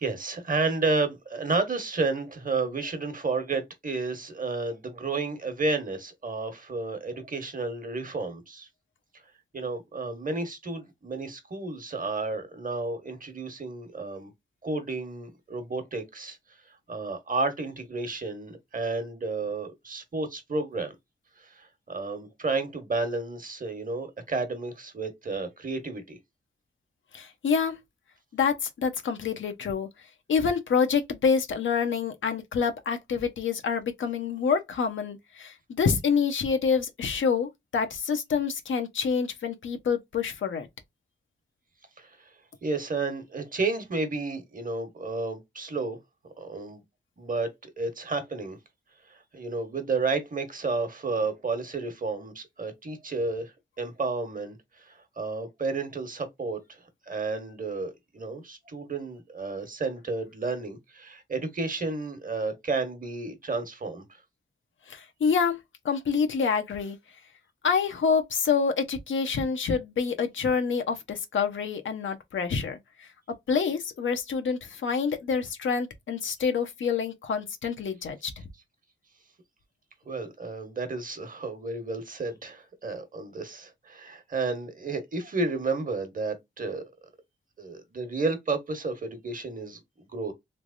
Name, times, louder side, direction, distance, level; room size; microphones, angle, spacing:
voice 1, 0.0-8.7 9.5-14.3 14.6-16.4 16.7-20.9 21.4-26.2 42.0-42.3 42.6-46.0 46.4-46.8 47.2-48.6 49.1-64.0 80.0-87.1 87.6-90.3, right 3 dB, 45° right, 1.2 m, -32 dB
voice 2, 27.1-27.8 28.3-29.9 30.3-40.7 64.9-65.6 65.8-67.0 67.6-73.1 73.5-78.4, left 6 dB, 85° left, 0.8 m, -27 dB
3.3 x 3.1 x 2.5 m
cardioid pair, 70°, 19 cm